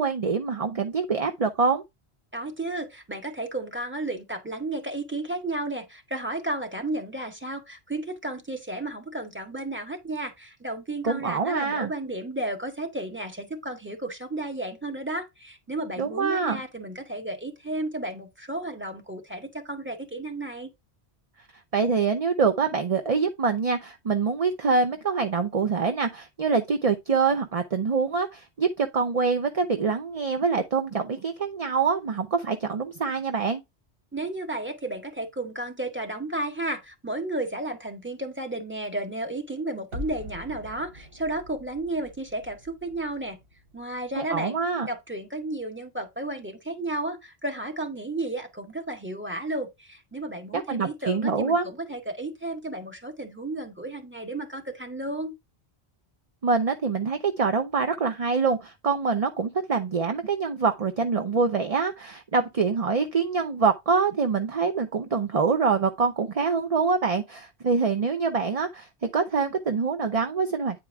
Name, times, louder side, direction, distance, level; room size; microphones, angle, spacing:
voice 1, 0.0-1.8 11.0-11.9 16.0-16.6 21.7-33.6 44.2-44.9 50.5-51.7 56.4-70.8, right 5 dB, 40° right, 0.7 m, -25 dB
voice 2, 2.3-20.7 34.1-43.4 43.7-44.6 44.9-55.3, right 2 dB, 10° right, 1.7 m, -33 dB
sound 1, 39.9-44.9 45.1-45.2, left 2 dB, 60° right, 3.4 m, -43 dB
9.4 x 4.6 x 3.5 m
omnidirectional pair, 1.1 m